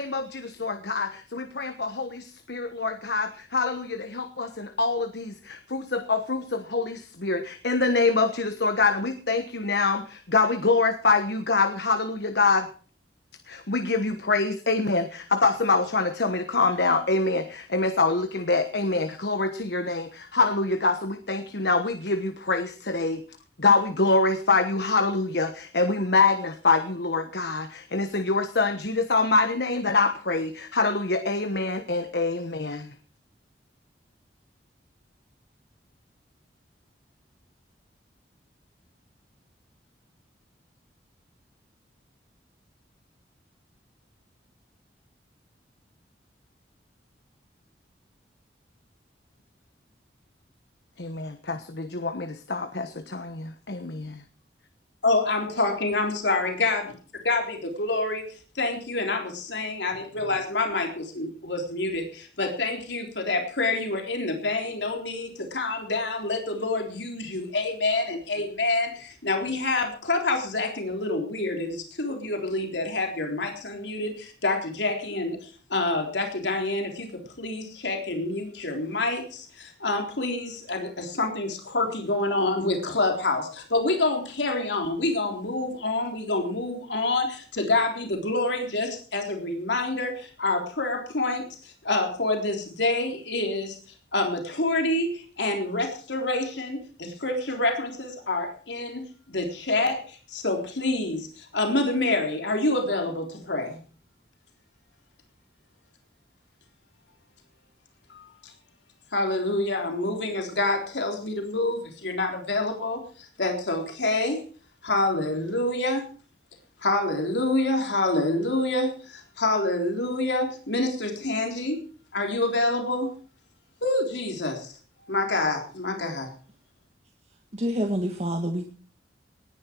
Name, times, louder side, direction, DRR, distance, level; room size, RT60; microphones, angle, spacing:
voice 1, 0.0-12.7 13.5-23.2 23.6-32.9 51.0-54.2, left 3 dB, 70° left, 8 dB, 1.3 m, -25 dB
voice 2, 55.0-56.8 57.3-58.3 58.6-77.1 77.4-91.4 91.8-93.8 94.1-99.0 99.3-103.8 108.1-108.2 109.1-113.0 113.4-114.4 114.8-116.0 116.8-121.8 122.1-123.1 123.8-124.7 125.1-126.3, left 2 dB, 85° left, 4 dB, 3.7 m, -27 dB
voice 3, 127.5-128.7, equal, 35° right, 3 dB, 1.7 m, -27 dB
19.5 x 11.0 x 4.6 m, 0.40 s
head